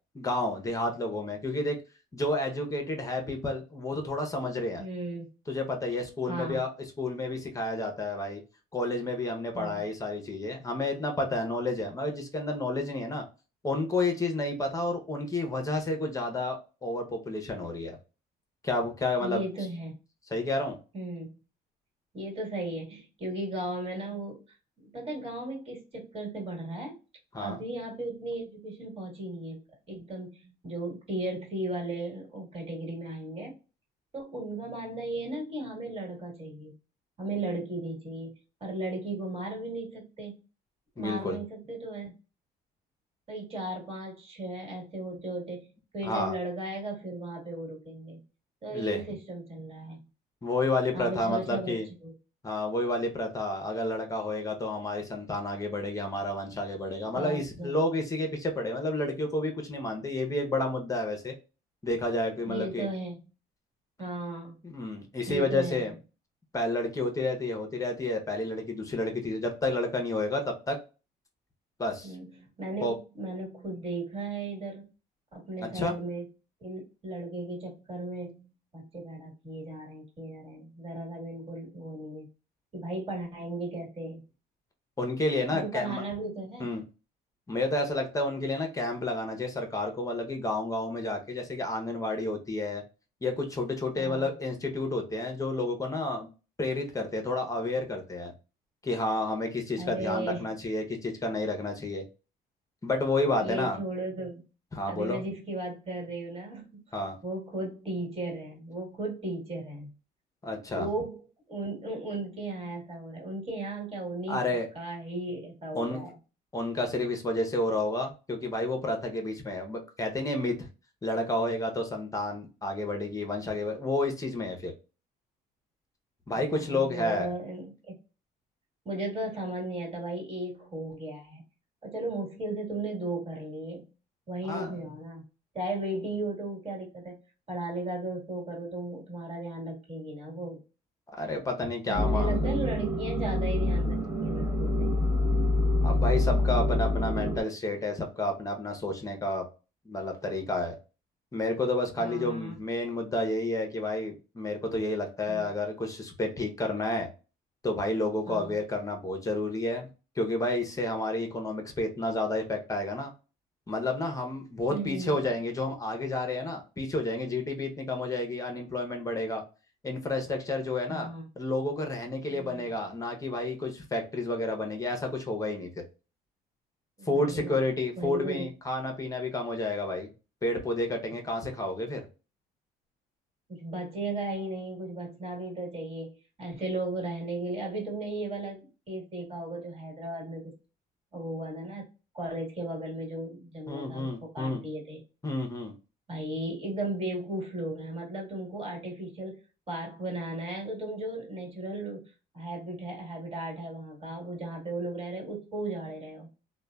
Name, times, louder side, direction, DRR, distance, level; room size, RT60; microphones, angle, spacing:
voice 1, 0.1-1.8 2.1-4.8 5.5-6.7 7.0-8.4 8.7-13.2 13.6-18.0 18.6-19.4 20.3-20.8 27.3-27.6 41.0-41.4 46.0-46.3 48.7-49.0 50.4-51.9 52.4-61.3 61.8-62.9 64.6-66.0 66.5-70.8 71.8-72.2 72.8-72.9 75.6-76.0 85.0-86.0 86.6-86.8 87.5-92.8 93.2-96.3 96.6-98.3 98.8-102.1 102.8-103.8 104.7-105.2 106.9-107.2 110.4-110.9 114.3-114.7 115.7-116.0 116.5-120.6 121.0-124.7 126.3-127.3 134.5-134.8 141.2-142.5 145.8-149.4 149.8-150.8 151.3-157.1 157.6-159.9 160.2-163.1 163.7-169.4 169.8-171.1 171.4-175.7 177.0-180.1 180.4-182.1 193.7-194.6 195.2-195.7, left 2 dB, 20° left, 3 dB, 0.7 m, -30 dB
voice 2, 4.8-5.3 6.3-6.6 9.5-9.8 19.2-20.0 20.9-21.3 22.1-24.4 24.8-27.0 27.4-29.6 29.9-33.6 34.1-36.7 37.2-38.3 38.6-40.4 41.0-42.1 43.3-48.2 48.6-50.0 50.9-52.1 57.0-57.8 62.4-63.3 64.0-64.6 65.3-65.8 72.0-74.9 75.3-76.2 76.6-82.3 82.7-84.2 85.5-86.7 94.0-94.3 99.8-100.5 103.4-104.4 104.8-106.8 107.2-109.9 110.7-111.2 111.5-114.4 114.7-116.1 126.3-128.0 128.8-131.4 131.8-133.9 134.3-135.2 135.5-137.2 137.5-140.6 141.9-144.9 152.0-152.5 155.3-155.5 158.2-158.6 164.7-165.2 170.9-171.3 172.3-172.7 177.0-177.6 178.0-178.5 183.5-190.5 191.1-191.9 192.1-195.0 196.1-199.4 199.7-206.3, right 2 dB, 35° right, -1 dB, 1.5 m, -36 dB
sound 1, 141.9-147.4, left 1 dB, 15° right, 0.8 m, -26 dB
3.1 x 2.2 x 2.3 m, 0.32 s
cardioid pair, 110°, 17 cm